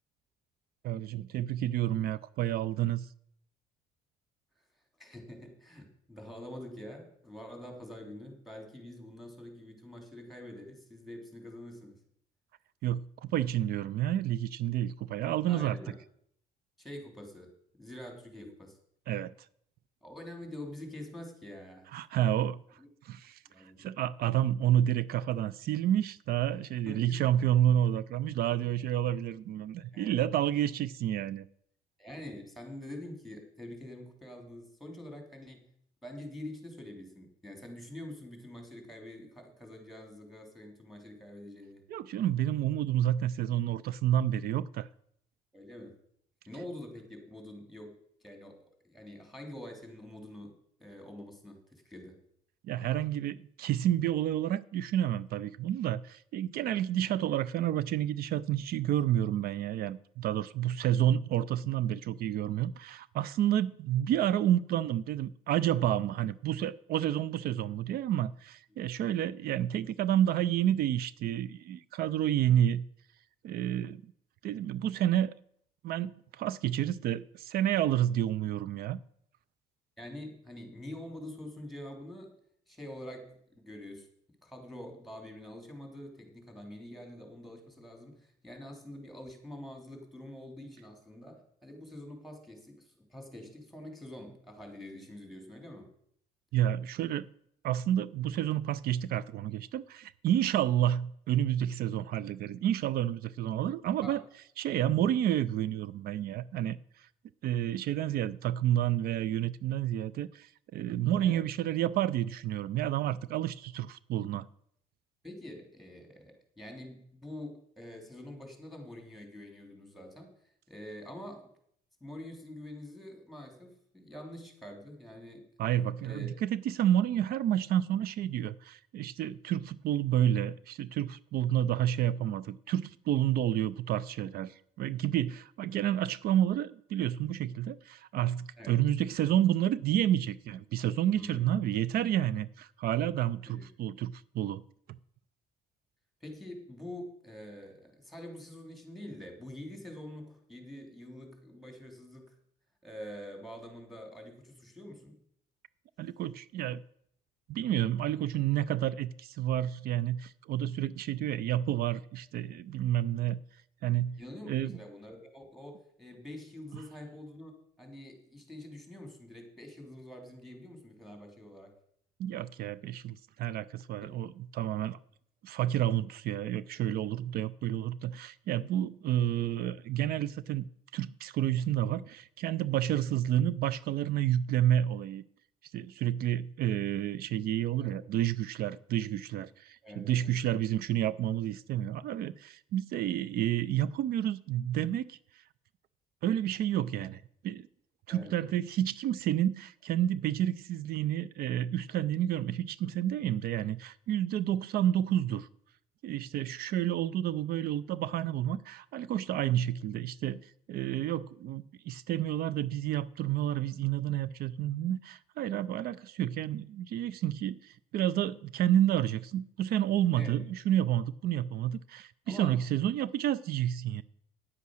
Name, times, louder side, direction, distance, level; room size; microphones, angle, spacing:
voice 1, 0.8-3.1 12.8-15.8 19.1-19.3 21.9-22.6 23.0-23.4 23.8-31.4 41.9-44.9 52.6-72.8 73.4-74.0 74.4-75.3 75.8-79.0 96.5-97.3 97.6-104.2 104.6-106.8 107.4-114.5 125.6-134.5 134.8-144.6 156.0-156.8 157.5-163.4 163.8-164.2 164.5-164.8 172.2-175.0 175.4-180.6 180.9-185.2 185.7-195.2 196.2-197.7 198.1-205.5 206.0-210.4 210.7-224.0, right 11 dB, 65° right, 0.5 m, -30 dB
voice 2, 5.0-11.9 15.5-16.0 16.8-17.5 17.8-18.8 20.0-21.9 22.8-22.9 23.5-23.8 26.8-27.1 29.9-30.2 30.5-30.6 32.0-35.7 36.0-41.8 45.5-45.9 46.5-47.9 48.2-48.5 48.8-50.5 50.8-52.1 80.0-82.3 82.7-83.4 83.6-84.1 84.4-95.9 104.0-104.2 111.2-111.4 115.2-120.3 120.7-121.5 122.0-125.4 126.0-126.3 138.6-138.8 141.1-141.5 143.4-143.7 146.2-152.3 152.8-155.2 164.2-167.5 167.8-171.7 174.0-174.1 187.8-188.0 189.8-190.5 198.1-198.5 220.1-220.4 222.3-222.6, left 1 dB, ahead, 3.2 m, -46 dB
9.6 x 8.3 x 6.4 m
cardioid pair, 110°, 17 cm